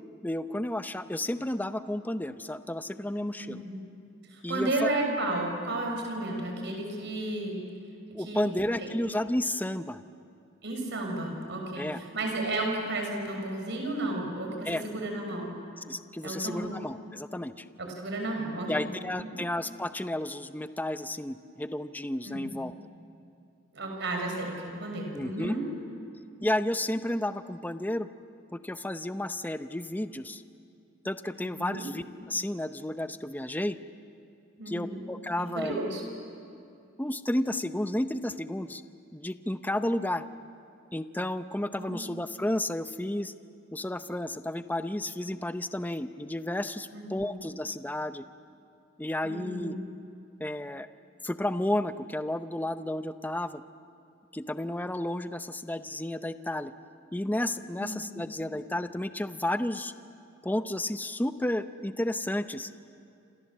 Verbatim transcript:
eu, quando eu achava, eu sempre andava com o pandeiro, estava sempre na minha mochila. E eu Pandeiro fa... é qual? Qual é o instrumento? É aquele que O que pandeiro é aquele tem usado em samba. em samba, ok. É, Mas é é um que parece um tamborzinho, não? Ou que você é, segura na mão? que É você um segura na tom mão, exatamente. é o que segura na mão, E aí ok. tem, a- tem as platinelas, os metais assim, redondinhos, né, em volta. Ah, ah, já sei o que é pandeiro. Uhum. Uhum. E aí eu sempre andava com pandeiro porque eu fazia uma série de vídeos, tanto que eu tenho vários vídeos assim, né, dos lugares que eu viajei, que eu Uhum. Que colocava curioso. uns trinta segundos, nem trinta segundos, de, em cada lugar. Então, como eu estava no sul da França, eu fiz no sul da França, estava em Paris, fiz em Paris também, em diversos pontos da cidade. E aí é, fui para Mônaco, que é logo do lado da onde eu estava, que também não era longe dessa cidadezinha da Itália. E nessa, nessa cidadezinha da Itália também tinha vários pontos assim super interessantes.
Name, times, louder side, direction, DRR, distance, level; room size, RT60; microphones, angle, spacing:
voice 1, 0.2-3.6 4.4-4.9 8.1-10.0 11.8-12.0 14.6-14.8 15.9-17.7 18.7-22.7 25.1-25.6 26.4-28.1 28.5-30.4 31.0-33.8 34.7-35.8 36.5-36.6 37.0-38.8 39.1-40.3 40.9-43.3 43.7-48.2 49.0-49.8 50.4-50.9 51.2-53.6 54.3-56.7 57.1-59.9 60.4-62.7, left 1 dB, 10° left, 10 dB, 0.6 m, -32 dB
voice 2, 3.4-3.8 4.3-7.6 8.3-8.9 10.6-15.5 16.2-16.7 17.8-19.3 22.2-22.5 23.7-25.6 31.3-31.8 34.6-35.0 35.4-36.0 41.7-42.1 46.9-47.3 49.2-49.8 57.8-58.2, right 2 dB, 60° right, 2 dB, 5.8 m, -33 dB
28.0 x 27.0 x 7.4 m, 2.4 s
head